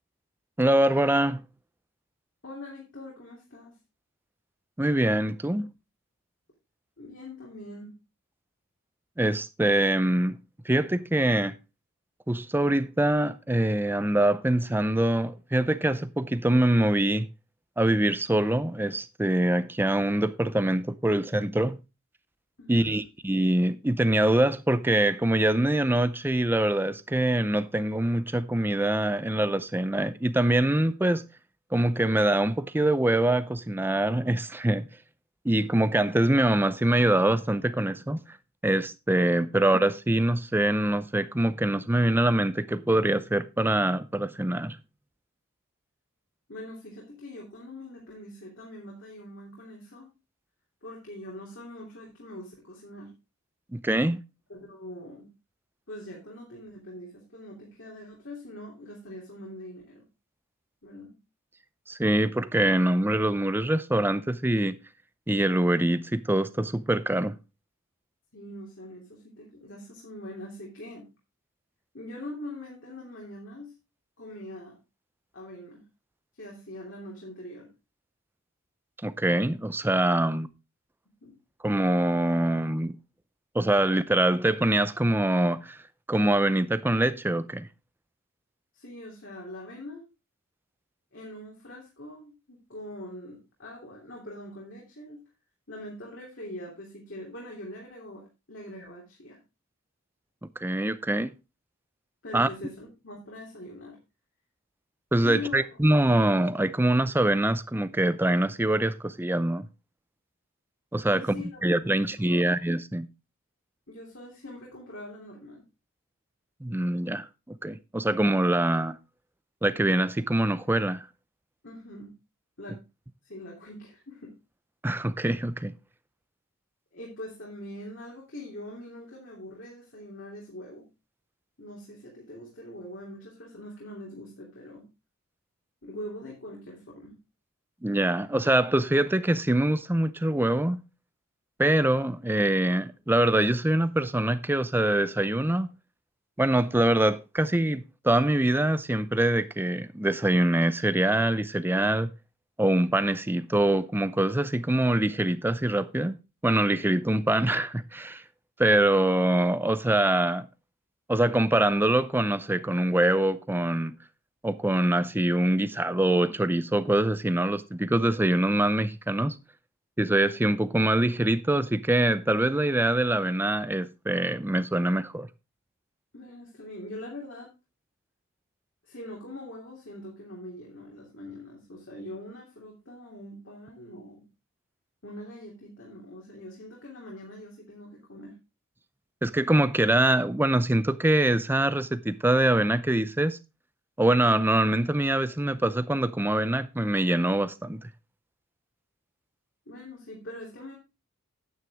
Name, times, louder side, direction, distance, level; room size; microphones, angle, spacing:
voice 1, 0.6-1.4 4.8-5.7 9.2-10.4 10.7-11.5 12.3-17.3 17.8-21.8 22.7-31.2 31.7-34.8 35.4-38.2 38.6-44.8 53.7-54.2 61.9-64.8 65.3-67.3 79.0-80.5 81.6-83.0 83.5-85.8 86.1-87.7 100.6-101.3 102.3-102.5 105.1-109.7 110.9-111.2 111.6-113.1 116.6-119.0 119.6-121.1 124.8-125.7 137.8-140.8 141.6-145.7 146.4-152.1 152.6-156.2 156.4-158.2 158.6-160.5 161.1-163.9 164.4-169.4 170.0-175.3 189.2-193.4 194.0-197.8, right 1 dB, 10° right, 0.5 m, -24 dB
voice 2, 2.4-3.8 7.0-8.0 22.6-23.0 46.5-50.1 50.8-53.1 54.5-55.3 55.9-60.1 60.8-61.2 68.3-71.1 71.9-73.7 74.2-74.7 75.3-75.8 76.3-77.7 81.2-81.3 88.7-90.1 91.1-95.3 95.7-99.4 102.2-104.0 105.2-105.7 111.1-112.6 113.9-115.6 121.6-122.1 122.6-122.8 123.2-124.3 126.9-130.9 131.6-134.9 135.8-137.2 176.1-177.5 178.8-184.3 185.0-188.4 199.7-200.7, left 1 dB, 55° left, 3.0 m, -43 dB
9.8 x 9.3 x 3.5 m
head